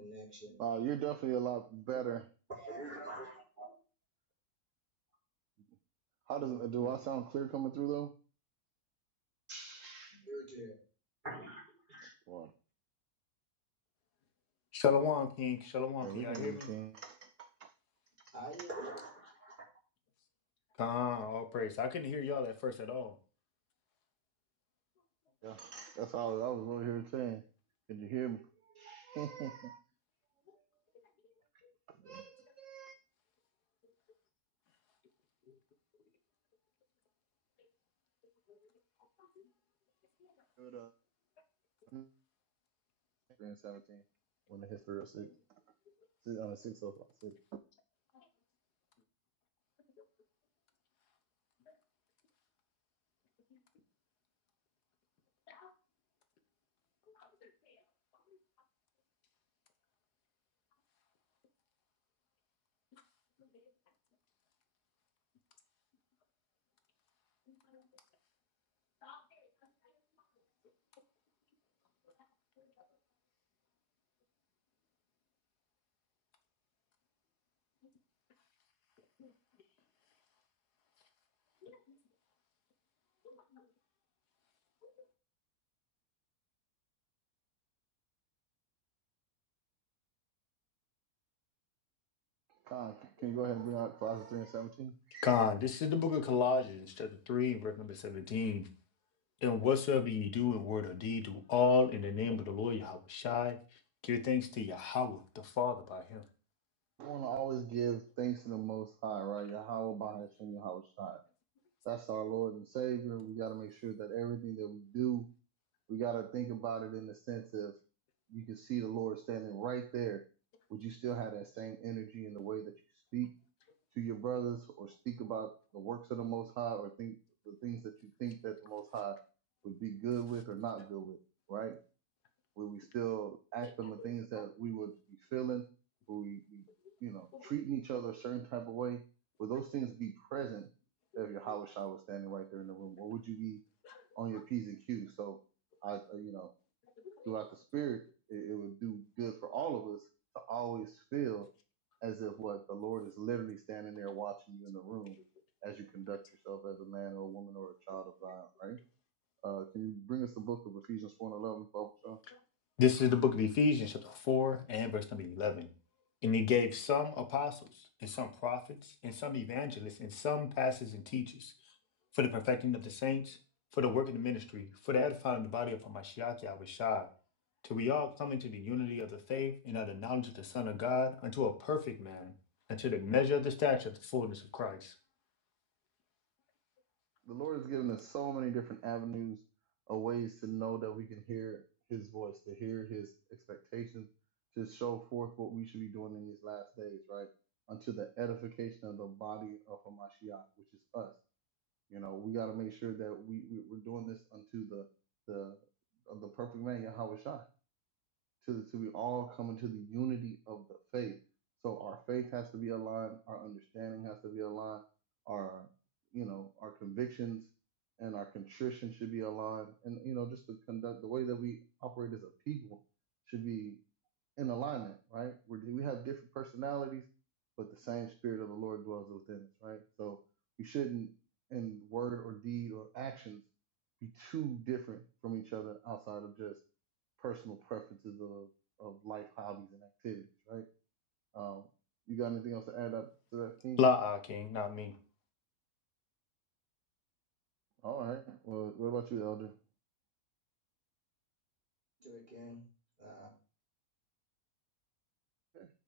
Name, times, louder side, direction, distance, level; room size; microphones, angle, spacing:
voice 1, 0.0-0.6 2.5-3.8 6.4-7.0 10.1-10.8 11.2-12.1 18.3-19.7 252.0-252.6 253.0-253.3, right 1 dB, 30° right, 4.4 m, -47 dB
voice 2, 0.6-2.3 6.3-8.1 9.5-10.2 12.3-12.5 16.0-17.7 25.4-27.4 27.9-28.5 28.7-29.8 31.9-33.0 40.6-40.9 41.9-42.1 43.4-44.0 44.5-45.3 46.2-47.6 92.7-95.4 107.0-111.2 111.8-115.3 115.9-117.8 118.3-120.2 120.7-122.8 123.1-123.3 123.9-127.2 127.5-129.3 129.6-131.2 131.5-131.8 132.6-135.7 136.1-136.6 137.0-139.0 139.4-140.7 141.1-143.6 144.2-145.4 145.8-146.5 147.3-150.1 150.3-151.5 152.0-155.2 155.6-158.8 159.4-162.2 187.3-189.4 189.9-191.6 191.9-193.1 193.5-194.1 194.6-197.3 197.7-200.4 200.9-201.2 201.9-204.9 205.3-205.6 206.1-207.5 208.4-211.2 211.6-214.9 215.3-215.7 216.1-217.5 218.0-222.8 223.3-223.8 224.4-227.0 227.6-230.2 230.6-231.1 231.5-233.4 234.0-236.6 237.2-238.5 238.8-240.7 241.3-241.7 242.1-243.8 247.8-249.5 255.5-255.7, right 10 dB, 65° right, 0.9 m, -40 dB
voice 3, 14.7-16.7 20.8-23.2 55.5-55.7 57.4-57.5 69.0-69.2 79.2-79.3 81.6-81.7 83.3-83.4 95.2-98.7 99.4-103.6 104.0-106.2 133.6-133.7 137.3-137.4 141.1-141.2 143.9-144.0 147.0-147.3 162.8-165.7 166.2-171.5 172.1-173.4 173.7-177.1 177.7-182.3 182.7-184.9 243.8-244.9, left 6 dB, 80° left, 1.7 m, -33 dB
8.2 x 6.2 x 5.0 m
omnidirectional pair, 1.7 m